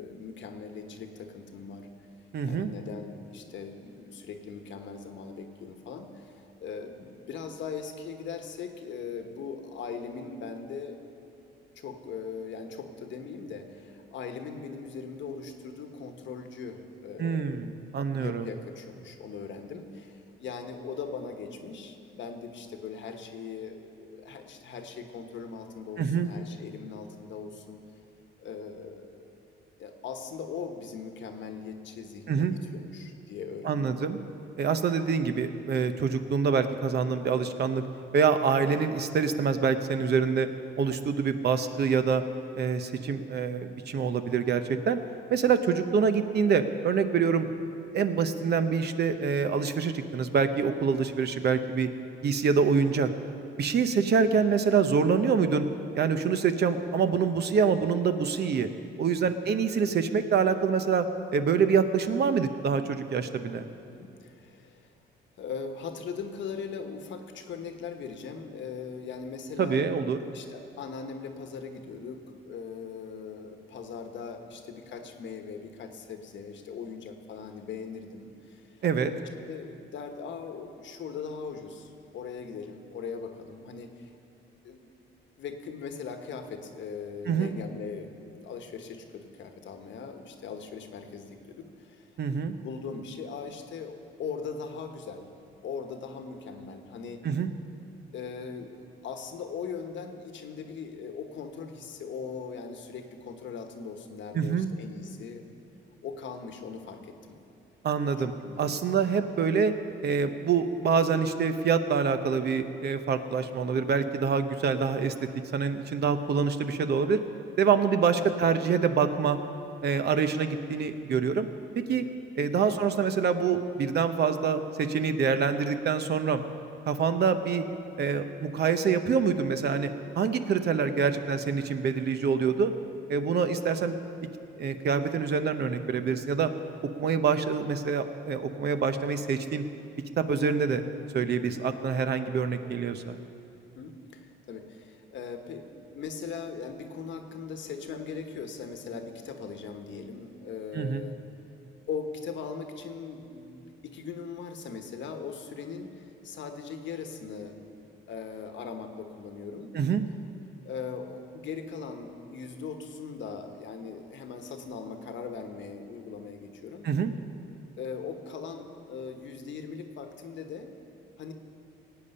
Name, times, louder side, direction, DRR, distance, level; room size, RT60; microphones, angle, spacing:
voice 1, 0.0-1.9 2.4-11.0 11.7-17.6 18.2-27.8 28.4-29.4 29.8-33.9 47.4-47.5 59.2-59.4 63.9-64.9 65.4-69.9 70.3-84.1 84.6-84.9 85.4-95.3 95.6-97.3 98.1-105.5 106.0-107.4 108.2-108.7 118.2-118.3 122.6-122.7 137.0-137.2 143.7-151.2 151.9-157.6 158.1-159.7 160.6-166.9 167.8-170.7 171.2-171.3, left 5 dB, 70° left, 6 dB, 1.2 m, -40 dB
voice 2, 2.3-2.7 17.2-18.5 26.0-26.3 32.3-32.6 33.6-34.2 34.6-37.8 38.1-40.5 40.8-42.2 42.5-45.0 45.3-47.5 47.9-51.9 52.2-53.1 53.6-55.7 55.9-58.7 59.0-61.1 61.3-63.7 69.6-70.2 78.8-79.1 87.3-87.5 92.2-92.6 97.2-97.5 104.3-104.7 107.8-108.3 108.6-109.7 110.0-115.1 115.5-117.2 117.6-119.4 119.8-121.5 121.8-122.0 122.4-126.4 126.9-127.6 128.0-129.9 130.2-132.7 133.1-133.9 134.6-136.5 137.0-139.6 140.2-140.8 141.1-143.2 150.7-151.1 159.7-160.0 166.8-167.1, right 6 dB, 55° right, 9 dB, 0.8 m, -26 dB
18.0 x 8.7 x 5.5 m, 2.7 s
cardioid pair, 90°, 20 cm